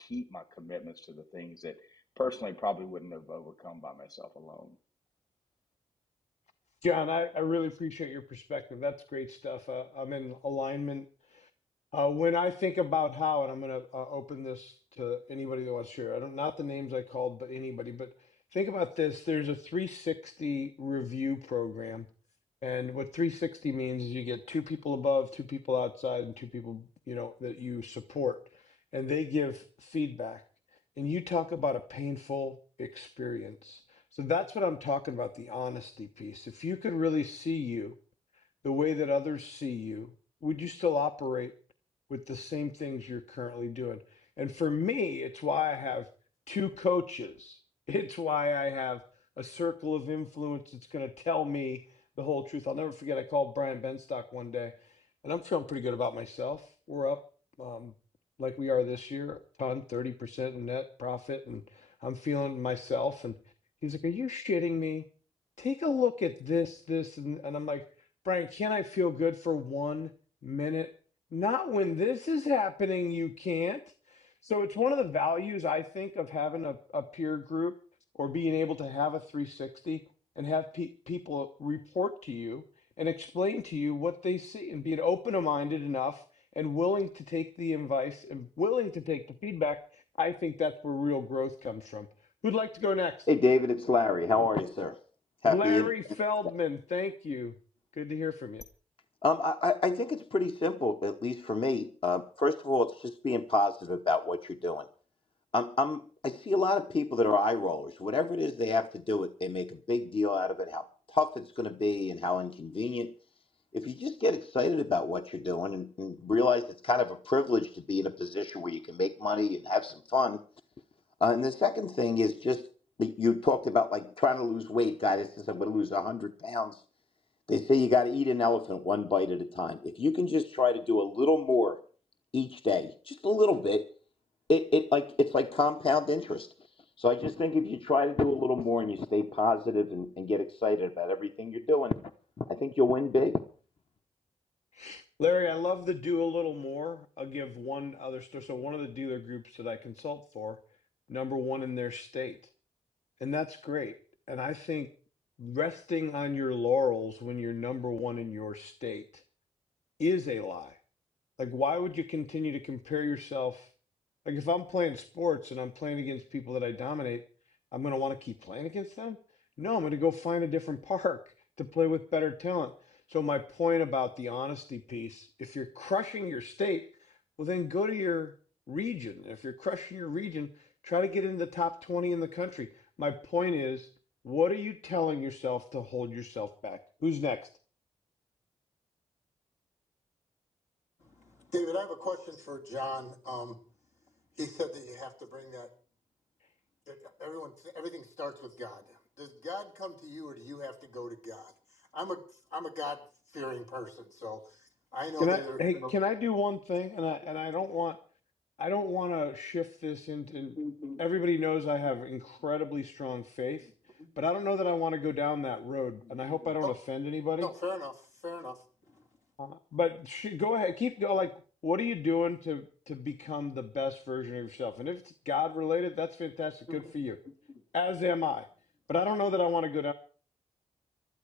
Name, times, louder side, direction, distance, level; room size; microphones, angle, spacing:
voice 1, 0.0-4.8, left 3 dB, 30° left, 1.4 m, -39 dB
voice 2, 6.8-11.0 11.3-11.5 11.9-18.1 18.5-22.1 22.6-30.4 31.0-37.9 38.6-40.1 40.4-41.5 42.1-46.1 46.5-47.6 47.9-49.0 49.4-51.8 52.2-57.2 57.6-57.9 58.4-63.4 63.8-65.0 65.6-67.8 68.2-70.1 70.4-70.9 71.3-73.8 74.1-77.7 78.2-80.0 80.4-82.6 83.0-86.2 86.6-92.1 92.4-93.3 95.4-97.5 97.9-98.6 144.7-150.6 151.1-152.4 153.2-154.0 154.3-154.9 155.4-159.2 160.0-160.8 161.4-163.7 164.3-167.2 167.7-169.2 169.6-171.2 171.6-178.3 178.7-183.9 184.2-187.5 205.2-208.0 208.6-210.6 211.0-213.7 214.2-217.5 219.4-221.3 221.6-227.2 227.7-228.5 228.9-229.9, left 5 dB, 70° left, 1.0 m, -32 dB
voice 3, 93.3-95.0 95.4-95.9 99.2-104.8 105.5-113.1 113.7-120.4 121.2-122.7 123.0-126.8 127.5-131.8 132.3-133.9 134.5-136.5 137.0-142.0 142.4-143.4, left 3 dB, 50° left, 1.0 m, -28 dB
voice 4, 191.0-193.6 194.4-195.7 196.9-201.5 201.9-202.2 202.5-203.0 203.3-205.9 210.3-211.0 214.0-214.1 216.0-216.7 217.4-218.6 218.9-219.0 226.7-226.9 227.2-227.6, left 2 dB, 90° left, 3.0 m, -39 dB
19.0 x 12.5 x 4.8 m
cardioid pair, 60°, 12 cm